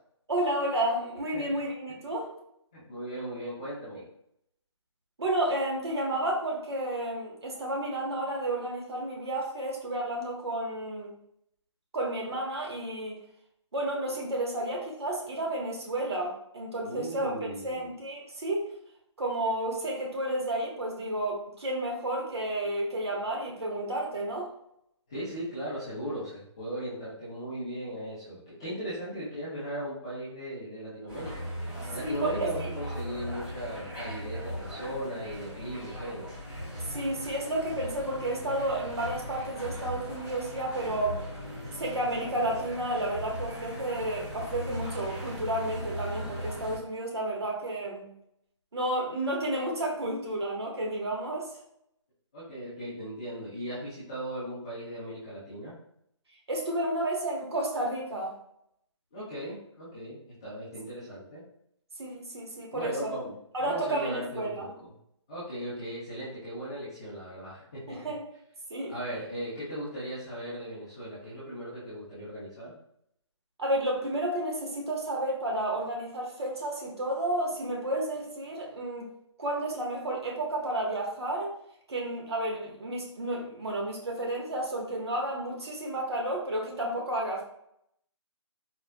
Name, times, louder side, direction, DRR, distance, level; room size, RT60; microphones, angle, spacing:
voice 1, 0.3-2.3 5.2-11.1 11.9-13.1 13.7-17.3 17.6-18.7 19.2-24.5 32.0-32.7 36.9-41.2 41.7-48.1 48.7-51.5 56.5-58.3 62.0-63.1 63.5-64.7 67.9-68.2 68.7-69.0 73.6-79.1 79.4-81.5 81.9-87.4, right 1 dB, 55° right, -2 dB, 1.2 m, -31 dB
voice 2, 2.7-4.0 16.8-17.9 25.1-31.5 31.9-36.3 52.3-55.7 59.1-61.4 62.7-64.9 65.3-68.1 68.9-72.7, equal, 10° left, -13 dB, 0.5 m, -38 dB
sound 1, 31.1-46.8, equal, 15° right, 1.0 m, -39 dB
4.3 x 2.3 x 2.2 m, 0.73 s
hypercardioid pair, 175°, 16 cm